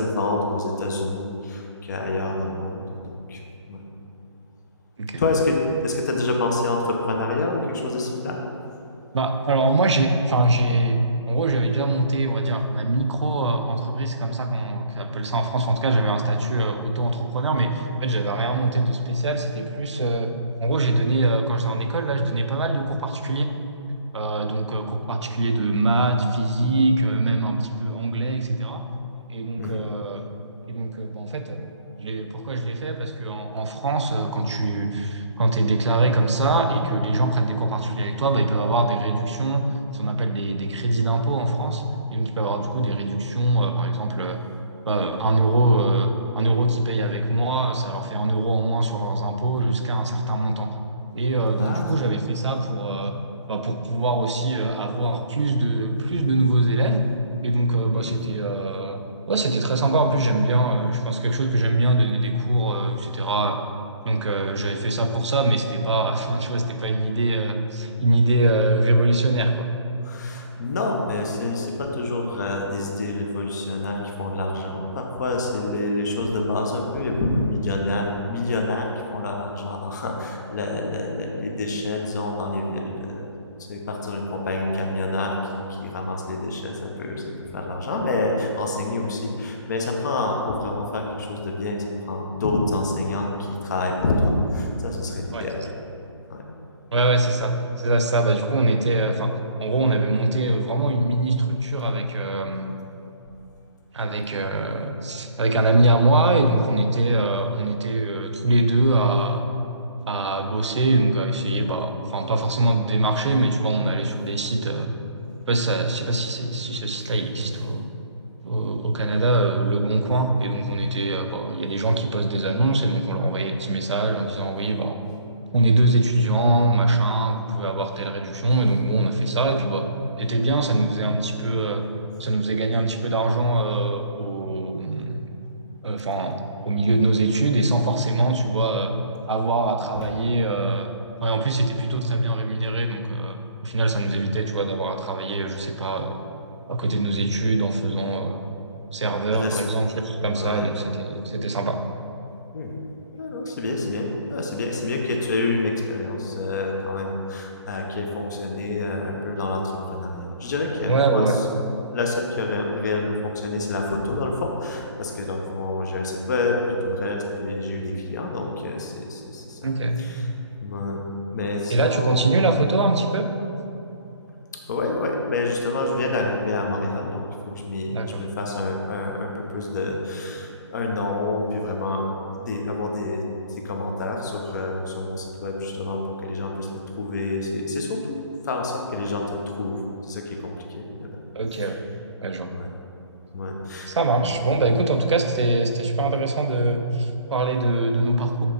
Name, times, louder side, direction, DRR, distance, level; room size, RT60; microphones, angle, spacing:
voice 1, 0.0-3.4 3.7-3.8 5.2-8.4 29.6-29.8 51.6-51.9 57.9-58.1 70.0-83.3 83.7-95.6 96.3-96.4 140.0-140.1 149.3-149.6 150.2-151.0 152.5-152.7 153.1-161.3 161.9-169.6 170.0-170.2 170.6-171.0 171.3-172.4 174.7-182.1 182.4-183.2 183.5-188.2 188.4-189.3 189.6-189.8 190.0-191.1 192.5-192.7 193.3-193.9 194.3-194.5, left 2 dB, 35° left, 1 dB, 0.8 m, -27 dB
voice 2, 9.1-11.0 11.3-20.3 20.6-23.5 24.1-28.9 29.3-30.3 30.7-31.7 32.0-39.7 39.9-41.8 42.1-44.4 44.9-50.7 51.1-53.2 53.5-57.0 57.4-59.0 59.3-63.6 64.0-69.7 95.3-95.5 96.9-99.3 99.6-102.8 103.9-109.5 110.1-114.9 115.5-117.9 118.4-125.0 125.5-129.9 130.2-131.9 132.2-135.2 135.8-138.9 139.3-140.9 141.2-143.4 143.6-146.2 146.7-148.6 148.9-151.8 160.9-161.4 169.6-170.0 171.7-173.3 177.9-178.2 191.3-191.8 192.2-192.5 193.9-198.5, right 2 dB, 70° right, 6 dB, 0.7 m, -23 dB
7.2 x 3.8 x 5.1 m, 2.7 s
figure-of-eight pair, 150°, 16 cm